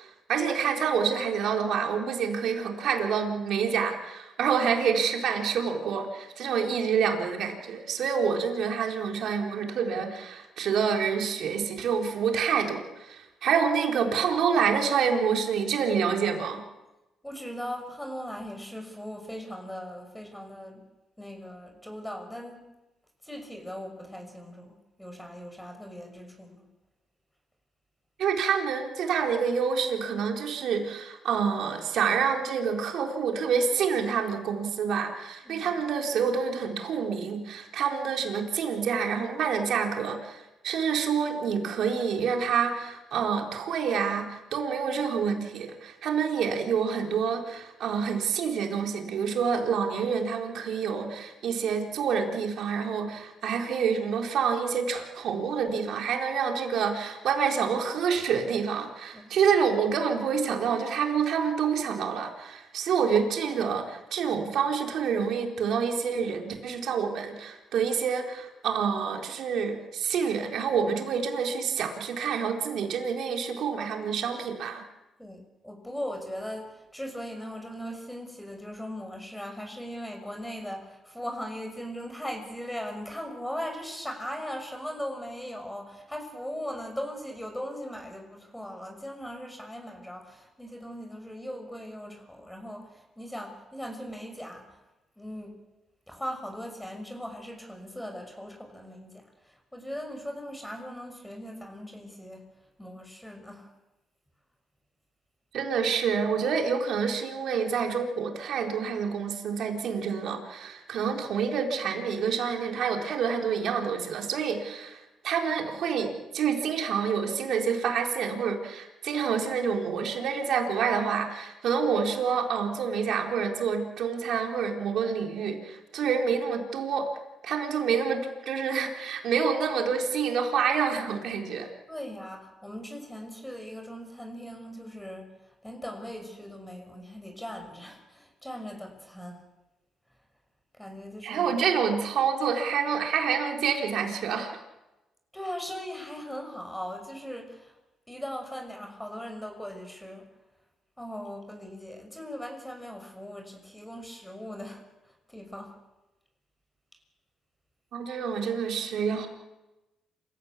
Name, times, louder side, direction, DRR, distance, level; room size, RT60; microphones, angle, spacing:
voice 1, 0.0-16.6 28.2-74.8 105.5-115.0 115.2-127.1 127.4-131.7 141.2-144.5 157.9-159.3, right 6 dB, 75° right, 2 dB, 4.2 m, -27 dB
voice 2, 17.2-20.9 21.2-22.7 23.2-26.7 35.4-35.8 59.1-59.4 75.2-94.8 95.2-95.6 96.1-102.5 102.8-103.7 131.9-139.5 140.7-141.5 145.3-147.8 148.1-150.3 151.0-155.8, equal, 5° left, 4 dB, 6.4 m, -39 dB
27.5 x 17.0 x 8.5 m, 1.0 s
cardioid pair, 90°, 0 cm